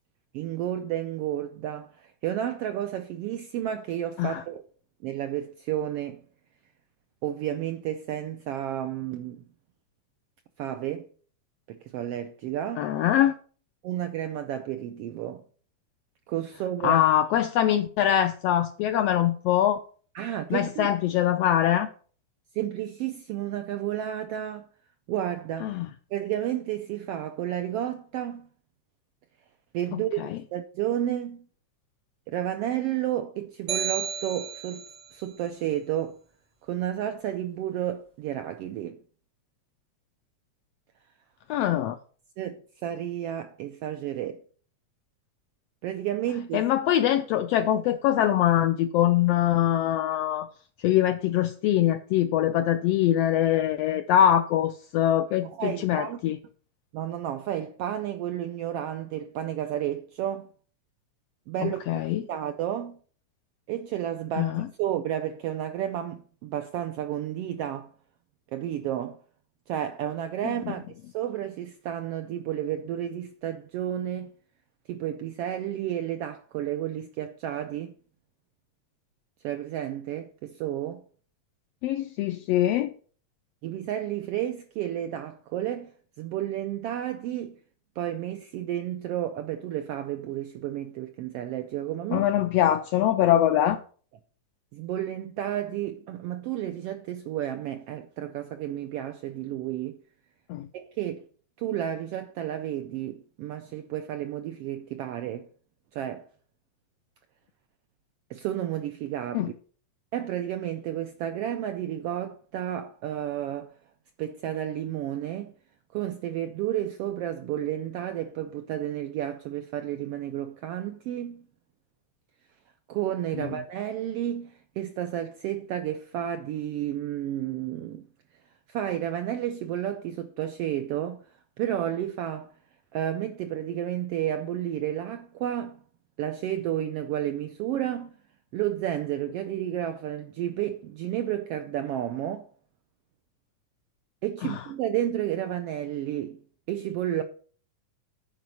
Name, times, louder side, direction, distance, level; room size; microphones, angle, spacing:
voice 1, 0.3-4.6 5.0-6.2 7.2-9.4 10.6-11.1 11.7-12.9 13.8-15.4 16.3-17.1 20.1-20.9 22.5-24.7 25.1-25.8 26.1-28.5 29.7-31.4 32.3-34.8 35.1-36.2 36.6-39.0 42.4-44.4 45.8-46.6 53.9-54.0 55.4-56.2 56.9-60.5 61.5-63.0 63.7-67.9 68.5-69.2 69.7-70.8 71.1-74.3 74.9-77.9 79.4-81.0 83.6-85.9 86.2-87.6 88.0-92.3 94.7-100.0 100.7-101.2 101.6-105.5 105.9-106.3 108.3-109.5 110.1-113.7 114.2-115.5 115.9-121.4 122.9-128.1 128.7-131.2 131.6-132.5 132.9-135.8 136.2-138.1 138.5-142.5 144.2-146.4 146.7-147.2, right 11 dB, 85° right, 1.3 m, -31 dB
voice 2, 12.8-13.3 16.8-19.8 20.5-21.9 25.6-25.9 30.2-30.4 41.5-42.0 46.5-50.5 50.8-56.4 61.6-62.2 64.4-64.7 70.6-70.7 81.8-82.9 92.1-93.8 100.5-100.7 109.3-109.5 123.4-123.5 144.4-144.6, left 11 dB, 85° left, 1.4 m, -23 dB
sound 1, 33.7-35.1, right 8 dB, 50° right, 0.4 m, -32 dB
9.3 x 5.0 x 6.9 m
omnidirectional pair, 3.3 m